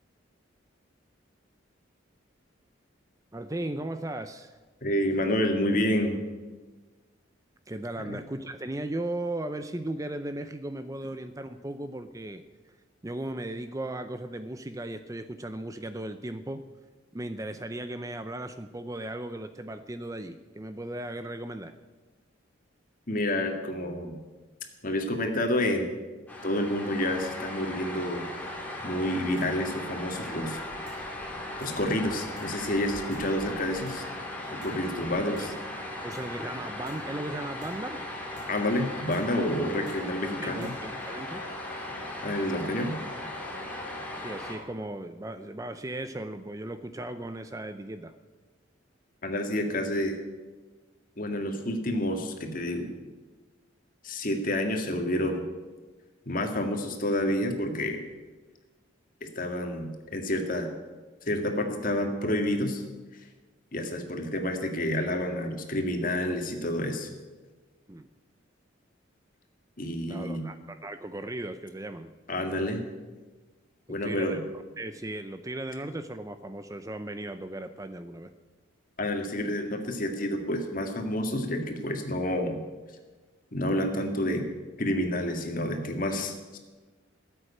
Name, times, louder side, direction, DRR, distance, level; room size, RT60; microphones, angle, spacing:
voice 1, 3.3-4.6 7.7-12.4 13.0-16.6 17.1-21.7 35.4-35.5 36.0-38.0 40.4-41.4 44.2-48.1 67.9-68.1 70.1-72.1 73.9-74.4 74.8-78.3, right 1 dB, 15° right, 10 dB, 0.5 m, -36 dB
voice 2, 4.8-6.2 8.0-8.2 23.1-24.2 24.8-25.9 26.4-28.5 28.8-30.6 31.6-34.0 34.5-35.5 38.5-40.7 42.2-42.9 49.2-50.2 51.2-52.9 54.0-55.4 56.3-58.0 59.2-60.7 61.3-62.8 63.7-67.1 69.8-70.4 72.3-72.8 73.9-74.4 79.0-82.6 83.5-84.4 84.8-86.6, left 1 dB, 45° left, 4 dB, 1.9 m, -29 dB
sound 1, 26.3-44.6, left 1 dB, 10° left, 2.4 m, -38 dB
sound 2, 29.4-29.5 29.7-29.8 30.1-30.2 30.5-30.6 30.9-31.0 31.2-31.3 31.6-31.7 32.0-32.1 32.4-32.5 32.7-32.8 33.1-33.2 33.5-33.6 33.9-34.0 34.2-34.7 35.0-35.1 35.4-35.5 35.7-35.8 36.1-36.2 36.5-36.6 36.9-37.0 37.2-37.3 37.6-37.7 38.0-38.1 38.4-38.5 38.7-38.8 39.1-39.2 39.5-39.6 39.9-40.0 40.2-40.7 41.0-41.1, right 1 dB, 60° right, 5.6 m, -53 dB
14.5 x 8.1 x 9.9 m, 1.3 s
head